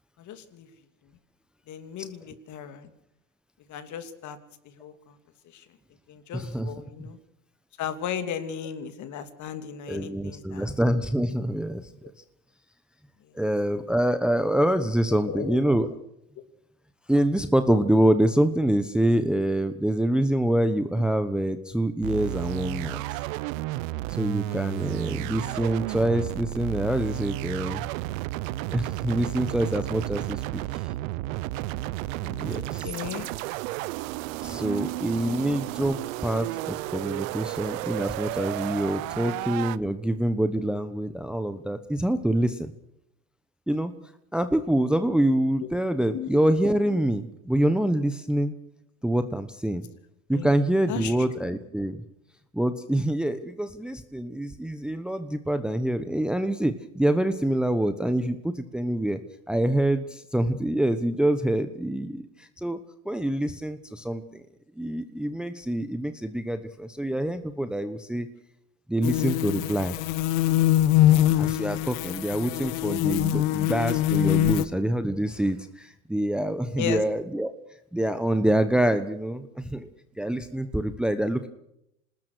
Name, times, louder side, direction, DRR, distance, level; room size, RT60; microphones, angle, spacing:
voice 1, 0.2-0.7 1.7-2.9 3.7-4.4 4.6-5.2 5.4-5.8 6.1-7.2 7.8-10.7 13.2-13.4 14.8-15.6 24.5-24.8 32.2-33.4 35.0-35.4 39.2-39.3 45.6-45.7 46.1-46.4 50.3-50.5 50.9-51.2 76.7-77.0, left 9 dB, 40° left, 9 dB, 3.0 m, -36 dB
voice 2, 6.3-6.7 7.0-7.1 9.9-11.9 13.3-15.9 17.1-23.0 24.1-27.8 28.7-30.9 32.4-32.9 34.4-42.7 43.7-43.9 44.3-48.5 49.0-49.9 50.3-52.0 52.5-59.2 59.5-64.4 64.8-68.3 68.9-70.0 70.9-71.0 71.4-77.5 77.9-79.9 80.2-81.5, right 1 dB, ahead, 10 dB, 1.1 m, -26 dB
sound 1, 22.0-39.8, right 17 dB, 65° right, 1.0 m, -32 dB
sound 2, 69.0-74.7, left 13 dB, 65° left, 1.5 m, -23 dB
26.5 x 20.0 x 6.3 m, 0.79 s
supercardioid pair, 115°, 43 cm